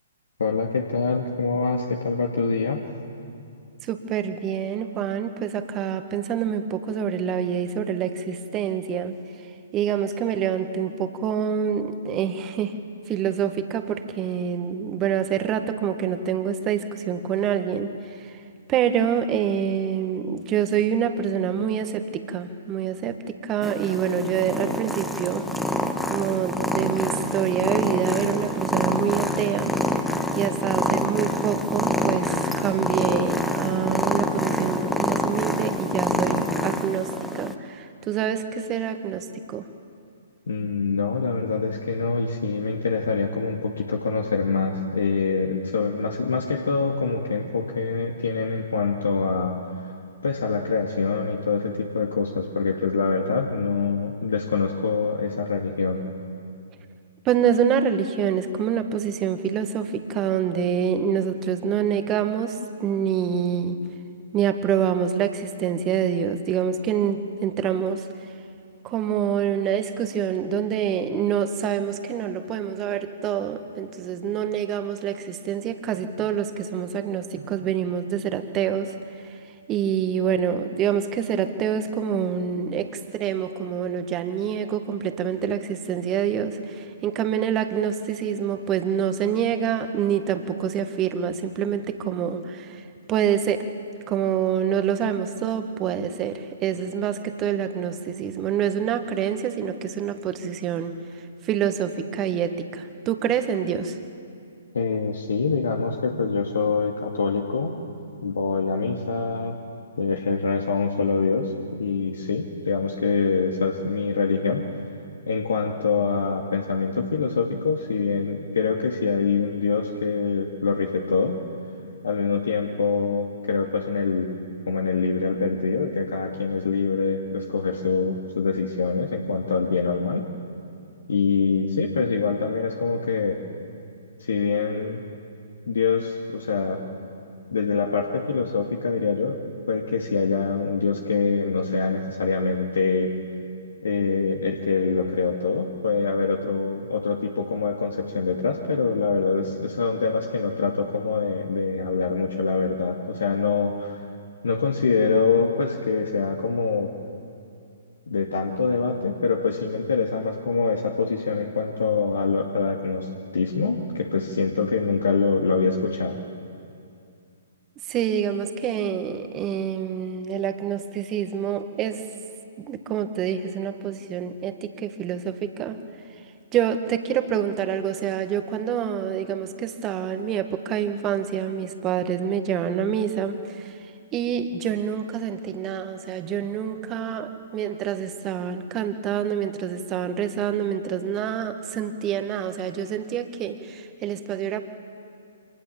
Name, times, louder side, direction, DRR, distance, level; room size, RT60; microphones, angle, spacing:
voice 1, 0.4-2.8 40.5-49.5 50.2-56.0 104.7-107.7 108.2-109.6 110.0-111.5 111.8-114.6 115.3-121.3 122.0-124.3 124.7-130.3 131.1-133.4 134.2-135.0 135.7-136.8 137.5-139.4 139.7-143.1 143.8-154.0 154.4-156.9 158.1-163.1 163.3-166.2, left 5 dB, 60° left, 2 dB, 2.3 m, -24 dB
voice 2, 3.8-12.8 13.1-18.4 18.7-39.7 57.3-63.8 64.3-68.3 68.8-79.4 79.7-93.7 94.1-104.0 167.9-172.0 172.6-175.8 176.5-194.6, right 8 dB, 25° right, 8 dB, 1.9 m, -26 dB
Purr, 23.6-37.5, left 1 dB, 5° left, 1.4 m, -26 dB
29.0 x 26.5 x 7.3 m, 2.4 s
figure-of-eight pair, 120°, 0 cm